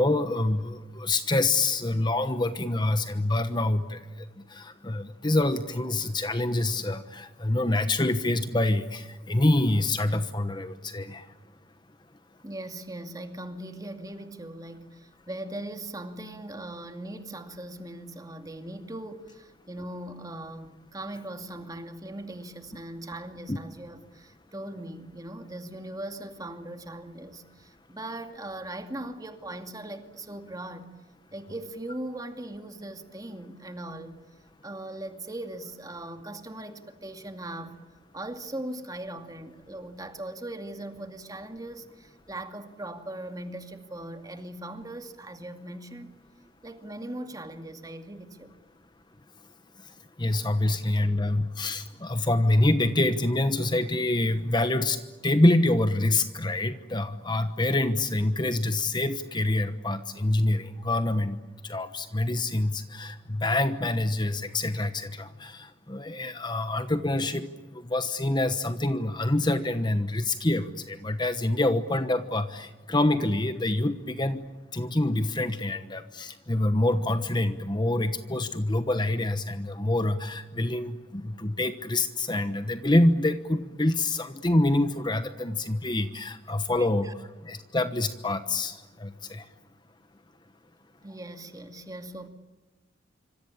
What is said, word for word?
know, uh, stress, uh, long working hours, and burnout. Uh, these are all the things, challenges, uh, you know, naturally faced by any startup founder, I would say. Yes, yes, I completely agree with you. Like where there is something uh, need success means uh, they need to, you know, uh, come across some kind of limitations and challenges, as you have told me. You know, this universal founder challenges. But uh, right now, your points are like so broad. Like if you want to use this thing and all, uh, let's say this uh, customer expectation have also skyrocketed. So that's also a reason for these challenges, lack of proper mentorship for early founders, as you have mentioned, like many more challenges. I agree with you. Yes, obviously, and um, uh, for many decades, Indian society valued stability over risk. Right, uh, our parents encouraged safe career paths, engineering, government jobs, medicines, bank managers, et cetera, et cetera. Uh, entrepreneurship was seen as something uncertain and risky, I would say. But as India opened up uh, economically, the youth began thinking differently, and uh, they were more confident, more exposed to global ideas, and uh, more uh, willing to take risks. And they believed they could build something meaningful rather than simply uh, follow established paths, I would say. Yes, yes, you're so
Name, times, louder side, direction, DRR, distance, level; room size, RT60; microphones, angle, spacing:
voice 1, 0.0-4.0 4.5-11.2 23.5-23.6 50.2-61.4 61.6-67.5 67.8-74.4 74.7-89.4, left 2 dB, 25° left, 9 dB, 1.1 m, -26 dB
voice 2, 12.4-30.9 31.3-34.2 34.6-37.8 38.1-46.2 46.6-48.5 50.3-50.8 86.8-87.1 91.0-92.3, right 1 dB, 20° right, 6 dB, 2.4 m, -39 dB
27.0 x 25.5 x 8.7 m, 1.2 s
head